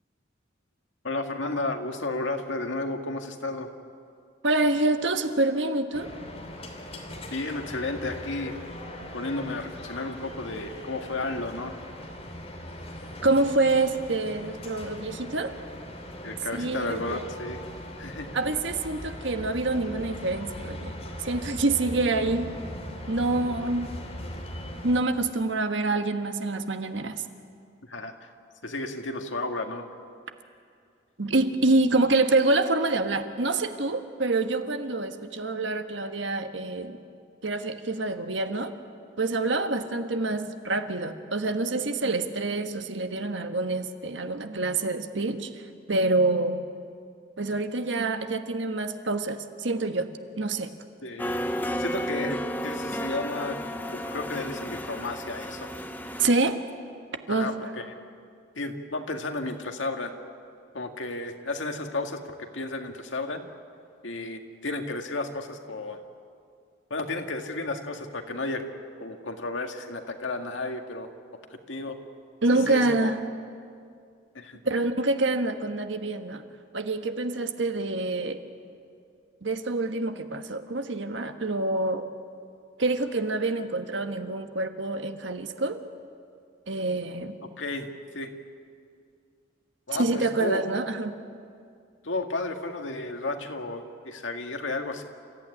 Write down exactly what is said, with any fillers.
Hola Fernanda, gusto hablarte de nuevo. ¿Cómo has estado? Hola Ángel, todo súper bien, ¿y tú? Bien, excelente. Aquí poniéndome a reflexionar un poco de cómo fue Aldo, ¿no? ¿Cómo fue este nuestro viejito? El cabecita Sí, de algodón, sí. a veces siento que no ha habido ninguna diferencia con él. Siento que sigue ahí. No, no me acostumbro a ver a alguien más en las mañaneras. Se sigue sintiendo su aura, ¿no? Y, y como que le pegó la forma de hablar. No sé tú, pero yo cuando escuchaba hablar a Claudia, eh, que era fe- jefa de gobierno, pues hablaba bastante más rápido. O sea, no sé si es el estrés o si le dieron algún, este, alguna clase de speech, pero pues ahorita ya, ya tiene más pausas, siento yo, no sé. Sí. Siento que eso se llama, creo que le dicen diplomacia a eso. ¿Sí? Ajá, Uf. porque y van pensando mientras hablan. Como que hacen esas pausas porque piensan mientras hablan y tienen que decir las cosas con. Bueno, tienen que decir bien las cosas para que no haya como controversia sin atacar a nadie, pero objetivo. Sí, Nunca, sí, sí. pero nunca quedan con nadie bien, ¿no? Oye, ¿y qué pensaste de, de esto último que pasó? ¿Cómo se llama? Lo que dijo que no habían encontrado ningún cuerpo en Jalisco. Ok, Eh, sí. sí, Ah, sí, te pues acuerdas, ¿no? estuvo, Ajá. estuvo padre, fue lo del Racho Izaguirre, algo así.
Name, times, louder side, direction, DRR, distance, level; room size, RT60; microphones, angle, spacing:
voice 1, 1.0-3.7 7.3-8.6 9.1-11.8 16.2-17.6 18.0-18.3 27.8-28.3 28.6-29.9 51.0-51.3 51.8-53.6 53.9-55.7 57.3-57.9 58.6-60.1 60.7-63.4 64.0-66.0 66.9-68.6 69.0-71.1 71.7-72.0 72.5-73.1 74.3-74.6 87.6-88.3 89.9-90.6 92.0-95.0, left 2 dB, 80° left, 4 dB, 2.0 m, -33 dB
voice 2, 4.4-6.1 13.2-15.5 16.5-17.3 18.3-22.5 23.1-23.9 24.8-27.2 31.2-37.0 37.4-38.7 39.2-45.6 45.9-46.7 47.4-50.1 50.4-50.8 56.2-56.6 57.3-57.5 72.4-73.2 74.6-76.4 76.7-78.4 79.4-82.1 82.8-85.8 86.7-87.3 89.9-91.2, right 2 dB, 75° right, 7 dB, 1.4 m, -26 dB
sound 1, 5.9-25.0, left 1 dB, 30° left, 3.0 m, -40 dB
sound 2, 51.2-56.3, equal, 10° left, 0.9 m, -32 dB
29.5 x 15.0 x 9.9 m, 2.3 s
head